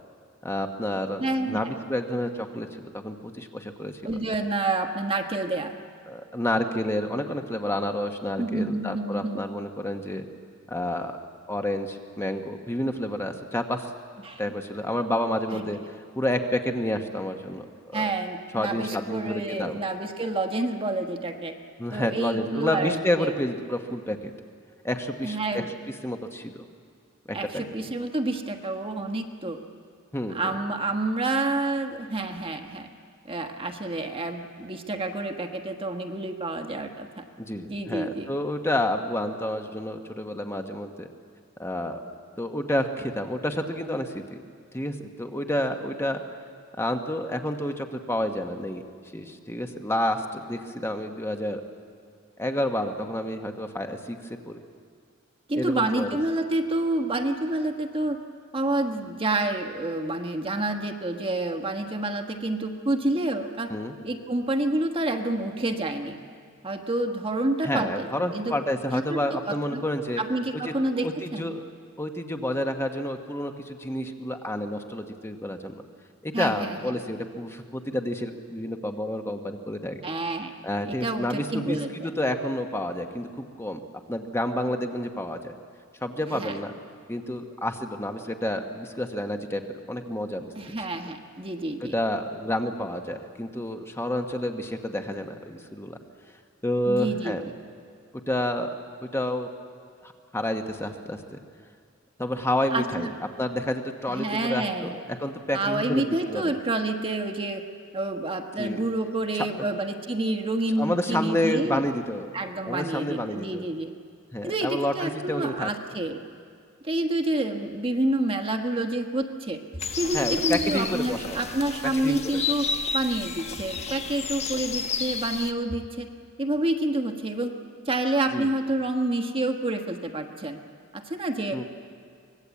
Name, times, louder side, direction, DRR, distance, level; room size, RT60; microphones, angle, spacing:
voice 1, 0.4-2.7 2.9-4.2 6.1-10.2 10.7-11.2 11.5-13.9 14.4-15.8 16.2-18.1 18.5-19.8 21.8-24.2 24.8-25.6 26.0-26.7 27.3-27.9 30.1-30.4 37.4-41.1 41.6-42.0 42.4-44.4 44.7-46.2 46.8-48.8 49.1-51.6 52.4-54.2 54.5-54.6 55.5-56.1 63.7-63.9 67.6-70.2 70.6-71.6 72.0-75.7 76.2-80.0 80.6-81.8 82.0-83.3 83.6-83.8 84.1-85.5 86.0-86.7 87.1-89.6 89.9-90.5 91.8-96.0 96.6-97.4 98.3-98.7 99.1-99.5 100.0-101.4 102.2-103.1 103.4-106.5 108.6-108.8 109.3-109.7 110.8-112.3 112.6-113.6 114.3-115.7 120.1-121.4 122.0-122.4 128.3-128.5 131.5-131.6, left 1 dB, 10° left, 5 dB, 1.2 m, -29 dB
voice 2, 1.2-1.7 4.0-5.8 8.4-9.4 14.2-14.4 15.5-15.6 17.9-21.5 21.9-23.3 25.2-25.7 27.3-29.6 30.3-32.9 33.3-37.2 37.7-38.3 55.5-58.2 58.5-63.7 64.0-66.2 66.6-68.5 68.9-69.8 70.2-71.5 76.3-76.9 80.0-80.5 80.9-82.1 86.3-86.6 90.6-91.9 96.9-97.3 102.7-103.1 104.1-105.0 105.5-107.6 107.9-111.8 112.3-113.9 114.4-116.2 116.8-119.6 119.9-122.7 122.9-126.1 126.4-127.5 127.9-130.6 130.9-131.6, right 2 dB, 25° right, 5 dB, 1.3 m, -28 dB
sound 1, 119.8-125.5, left 6 dB, 30° left, 1.1 m, -31 dB
24.5 x 19.5 x 8.4 m, 2.1 s
head